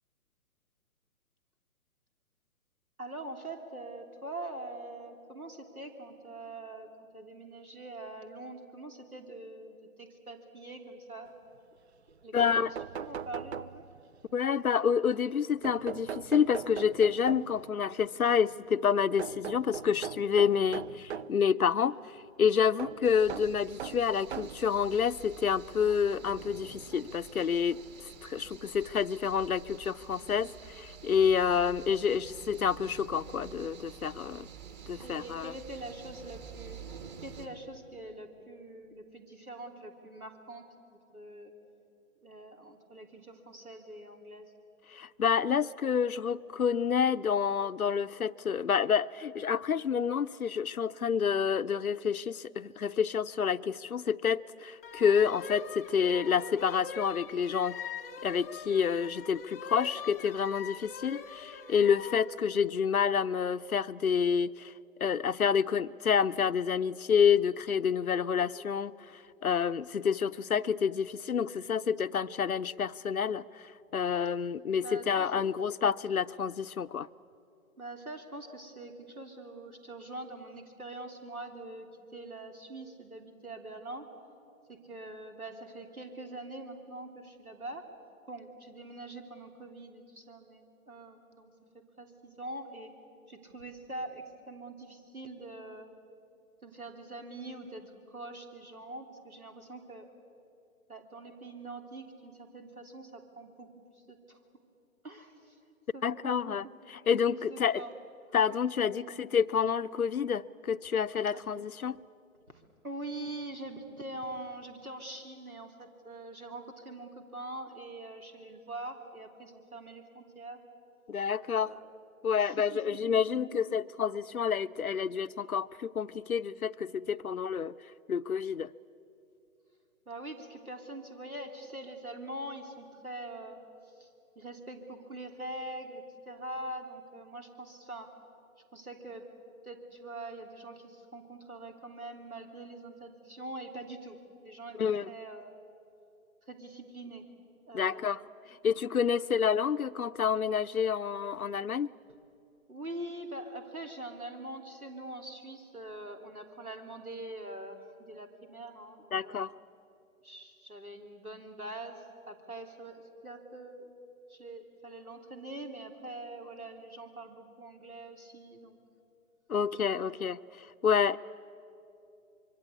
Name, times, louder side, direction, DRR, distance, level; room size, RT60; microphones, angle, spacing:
voice 1, 3.0-11.3 12.2-12.7 12.9-13.8 35.0-36.8 37.2-41.5 42.2-44.5 74.6-75.5 77.8-84.1 84.7-87.8 88.3-91.5 92.0-92.9 93.3-95.9 96.6-100.1 100.9-103.7 104.1-104.4 105.0-105.6 105.9-106.6 107.3-107.9 108.9-109.2 111.3-111.4 112.5-120.6 121.5-121.8 122.4-123.4 123.7-123.8 130.1-133.6 134.0-134.1 134.3-138.1 138.7-139.2 139.6-144.8 145.1-145.6 146.5-147.3 147.7-148.1 152.7-159.5 160.2-163.9 164.3-168.8 170.0-170.2, right 2 dB, 90° right, 5 dB, 3.4 m, -44 dB
sound 1, 12.1-12.2 12.4-14.2 15.6-17.7 19.2-21.4 22.8-24.7 25.5-25.6 27.0-27.1 27.4-27.5, right 7 dB, 50° right, 0.5 m, -40 dB
voice 2, 12.3-12.7 14.3-22.0 22.4-27.8 28.2-34.5 34.9-35.5 44.9-57.8 58.2-64.7 65.0-77.1 106.0-107.8 108.3-112.0 121.1-121.7 122.2-127.8 128.1-128.7 144.8-145.1 147.7-148.2 148.6-151.9 159.1-159.5 169.5-171.2, left 7 dB, 85° left, 14 dB, 0.7 m, -28 dB
sound 2, 23.0-37.5, right 7 dB, 30° right, 2.0 m, -48 dB
sound 3, 54.8-62.3, left 6 dB, 10° left, 0.5 m, -43 dB
25.5 x 23.5 x 8.3 m, 2.7 s
figure-of-eight pair, 130°, 42 cm